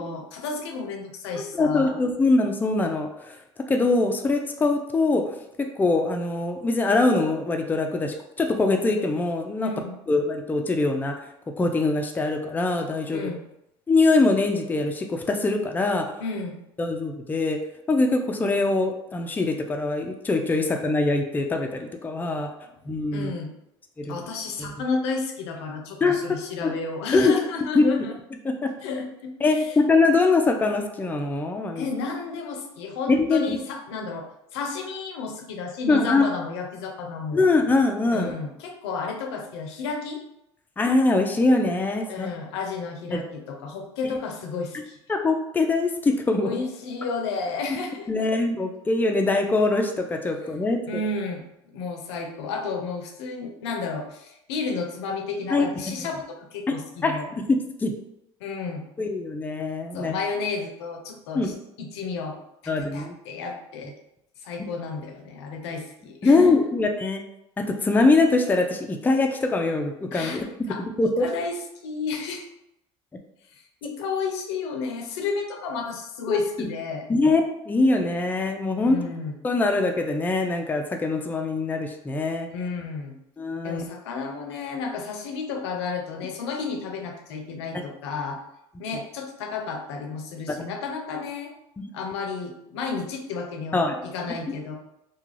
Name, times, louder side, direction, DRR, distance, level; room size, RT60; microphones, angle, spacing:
voice 1, 0.0-2.0 9.6-10.0 13.1-13.4 16.2-16.6 23.1-23.5 24.1-28.1 28.8-29.8 31.8-37.5 38.1-40.2 42.1-45.0 46.4-48.2 50.9-51.4 51.7-57.3 58.4-58.8 59.9-61.5 61.8-62.4 62.6-63.9 64.4-66.5 70.1-70.4 70.7-70.8 71.2-72.5 73.8-77.1 78.8-79.3 82.5-83.2 83.6-88.4 88.8-91.5 91.9-94.8, left 4 dB, 80° left, 3 dB, 0.5 m, -32 dB
voice 2, 1.4-3.4 3.7-5.2 5.8-9.7 10.1-11.1 11.6-13.3 13.9-16.0 16.8-17.6 17.9-22.5 22.9-23.3 24.0-24.2 24.6-24.7 26.0-26.2 26.6-26.7 27.1-27.4 27.8-27.9 28.4-28.7 29.4-31.9 33.1-33.6 35.9-36.3 37.3-38.3 40.8-42.3 43.1-43.2 44.0-44.2 45.1-46.6 48.1-51.0 55.5-55.7 56.0-56.1 56.7-56.8 57.0-57.2 57.5-57.9 59.0-60.1 61.3-61.5 62.7-63.2 66.2-67.2 67.6-70.5 70.8-71.3 76.3-76.7 77.1-79.0 79.4-82.5 83.4-83.9 90.5-90.6 91.8-91.9 93.7-94.1, left 3 dB, 15° left, 3 dB, 0.4 m, -23 dB
2.3 x 2.3 x 3.1 m, 0.82 s
hypercardioid pair, 75°, 14 cm